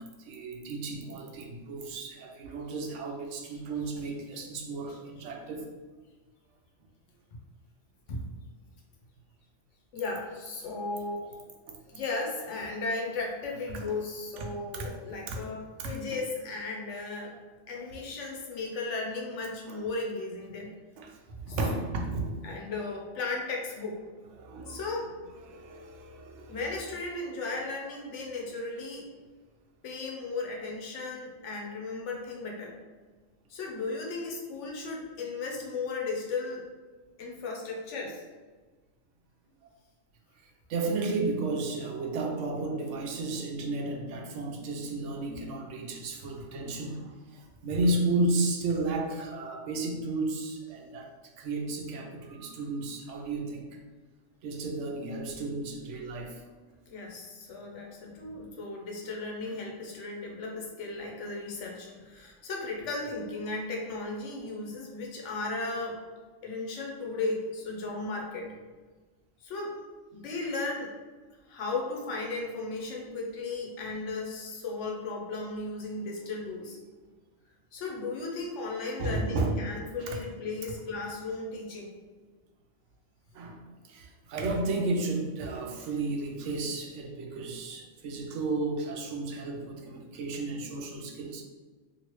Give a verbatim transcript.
the teaching quality improves. Have you noticed how digital tools make lessons more interactive? Yeah, so yes, and uh, interactive videos, so like uh, quizzes and uh, animations make a learning much more engaging than and uh, plant textbook. So when students enjoy learning, they naturally pay more attention and remember things better. So do you think school should invest more in digital infrastructures? Definitely, because uh, without proper devices, internet, and platforms, digital learning cannot reach its full potential. Many schools still lack uh, basic tools, and that creates a gap between students. How do you think digital learning helps students in real life? Yes, so that's uh, true. So digital learning help student develop a skill like a research. So critical thinking and technology uses which are uh, essential today. So job market. So they learn how to find information quickly and uh, solve problem using digital tools. So do you think online learning can fully replace classroom teaching? I don't think it should uh, fully replace it because physical classrooms help with communication and social skills.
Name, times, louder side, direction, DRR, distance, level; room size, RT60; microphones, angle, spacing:
voice 1, 0.0-5.6 11.7-11.8 14.4-14.5 14.8-14.9 15.3-15.4 15.8-16.0 19.7-19.8 21.0-21.2 21.4-22.4 24.4-24.8 25.4-26.6 40.7-53.7 54.4-56.4 79.0-79.6 80.1-80.2 83.3-83.6 83.9-91.4, right 2 dB, 90° right, 2 dB, 0.9 m, -33 dB
voice 2, 9.9-11.3 11.9-17.4 17.7-20.7 21.5-21.6 22.4-24.0 24.7-25.1 26.5-29.1 29.8-32.8 33.5-36.7 37.2-38.2 46.7-46.8 56.9-66.0 66.4-68.5 69.4-69.8 70.1-70.9 71.5-76.8 77.7-81.9, left 3 dB, 85° left, -1 dB, 1.1 m, -35 dB
3.0 x 2.8 x 3.0 m, 1.3 s
omnidirectional pair, 1.2 m